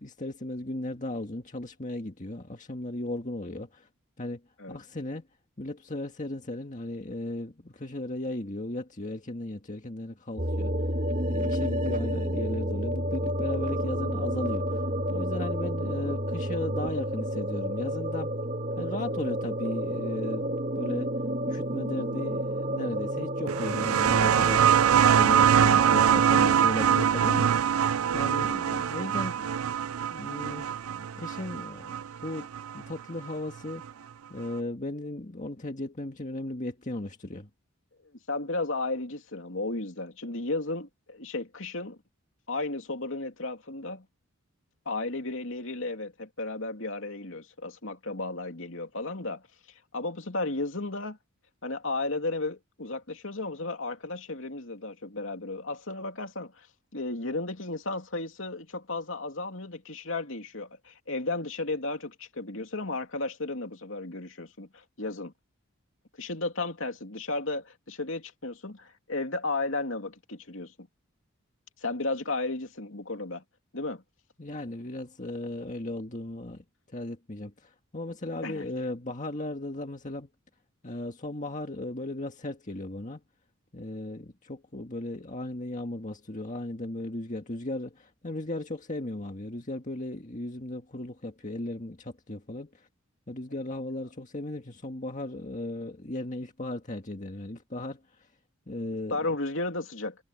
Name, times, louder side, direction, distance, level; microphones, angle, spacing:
voice 1, 0.0-3.9 4.2-4.4 4.7-5.2 5.6-10.9 11.2-18.3 18.8-21.1 21.5-24.9 25.1-27.5 28.1-29.4 30.1-31.9 32.2-32.5 32.7-33.8 34.3-37.5 74.4-76.6 76.9-80.3 80.8-83.2 83.7-92.9 93.3-98.0 98.7-99.2, left 1 dB, 35° left, 1.9 m, -36 dB
sound 1, 10.4-26.4, equal, 35° right, 2.4 m, -31 dB
sound 2, 23.5-32.7 33.9-34.0, right 8 dB, 80° right, 0.5 m, -23 dB
voice 2, 28.9-29.6 38.3-42.0 42.5-44.0 44.8-49.4 49.9-51.2 51.6-56.7 56.9-65.3 66.2-70.7 71.8-73.4 73.7-74.0 78.4-78.7 99.1-100.2, left 2 dB, 60° left, 3.0 m, -34 dB
head